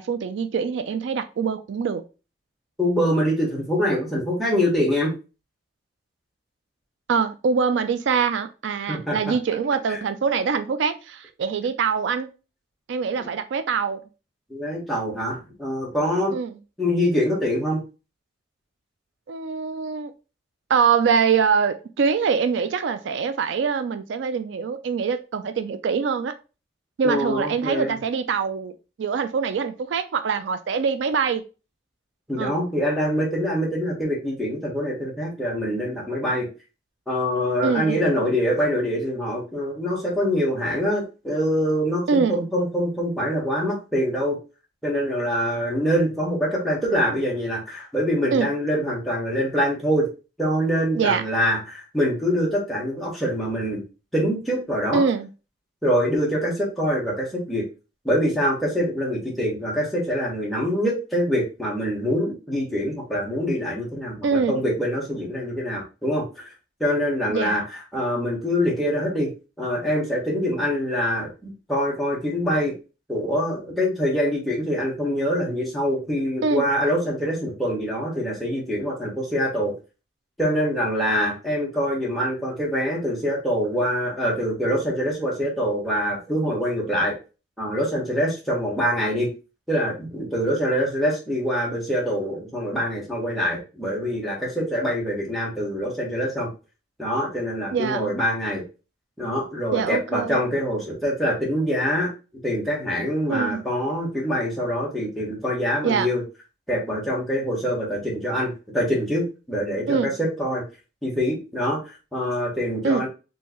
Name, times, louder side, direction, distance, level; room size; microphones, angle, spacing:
voice 1, 0.0-2.0 7.1-12.3 12.9-14.0 16.3-16.5 19.3-20.1 20.7-26.3 27.0-28.7 29.0-31.4 32.4-32.6 37.6-38.1 42.1-42.4 48.3-48.5 51.0-51.2 54.9-55.3 64.2-64.6 67.3-67.6 76.4-76.6 97.7-98.1 99.7-100.4 103.3-103.6 105.8-106.1 109.9-110.1 112.8-113.1, right 6 dB, 70° right, 0.4 m, -24 dB
voice 2, 2.8-5.1 8.9-9.2 9.9-10.0 14.5-16.3 16.8-17.8 27.0-27.9 32.3-36.5 37.1-44.4 44.8-50.1 50.4-53.8 54.1-55.0 55.8-57.6 58.0-66.4 66.8-67.6 67.9-69.3 69.6-72.7 73.1-79.7 80.4-87.1 87.6-89.3 89.7-96.5 97.0-98.6 99.2-102.1 102.4-106.2 106.7-110.6 111.0-113.1, equal, ahead, 1.4 m, -24 dB
4.5 x 3.1 x 2.9 m
head